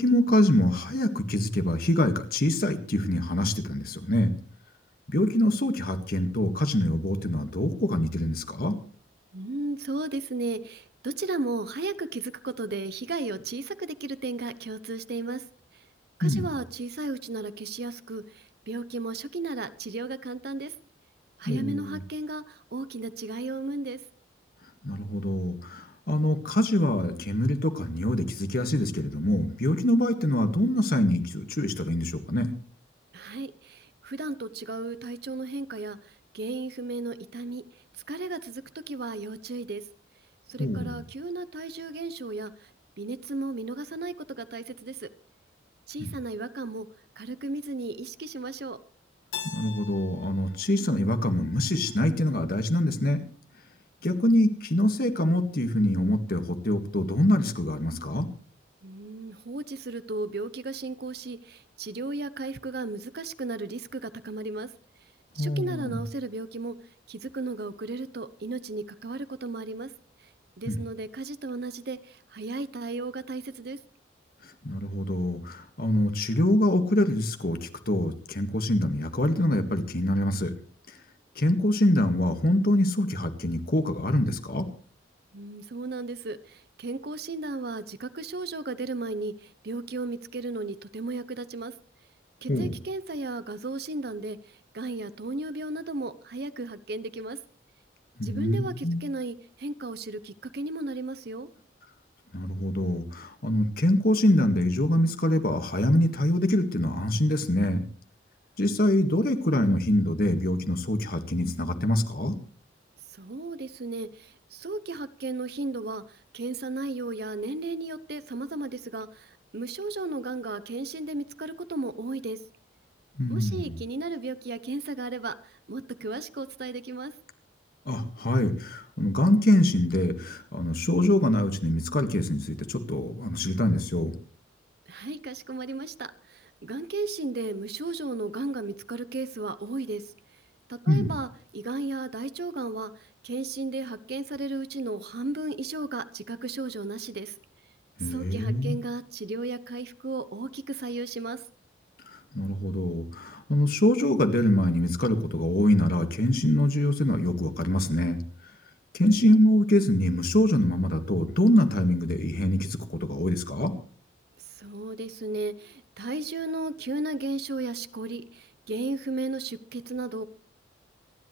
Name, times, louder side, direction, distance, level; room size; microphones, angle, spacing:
voice 1, 0.0-4.3 5.1-8.8 16.2-16.5 21.5-22.0 24.8-32.5 40.6-41.0 46.0-46.1 49.4-53.2 54.0-58.3 65.4-66.0 70.7-70.8 74.6-80.5 81.4-84.7 92.5-92.8 98.2-99.0 102.3-107.8 108.6-112.4 123.2-123.8 127.9-134.1 140.9-141.1 148.0-148.8 152.1-158.2 158.9-163.7, left 1 dB, 55° left, 1.8 m, -25 dB
voice 2, 9.3-15.4 16.2-20.7 21.4-24.0 33.1-37.6 38.1-39.8 40.5-42.5 43.0-45.1 45.9-46.9 47.2-48.8 58.8-64.7 65.3-66.7 67.1-69.9 70.6-73.8 85.3-91.7 92.4-94.4 94.7-97.4 98.2-101.5 113.1-122.4 123.3-127.1 134.9-140.0 140.7-142.9 143.2-147.3 148.0-151.4 164.6-170.2, right 3 dB, 55° right, 0.8 m, -34 dB
Keyboard (musical), 49.3-52.1, left 8 dB, 75° left, 1.9 m, -42 dB
27.0 x 10.5 x 3.2 m
head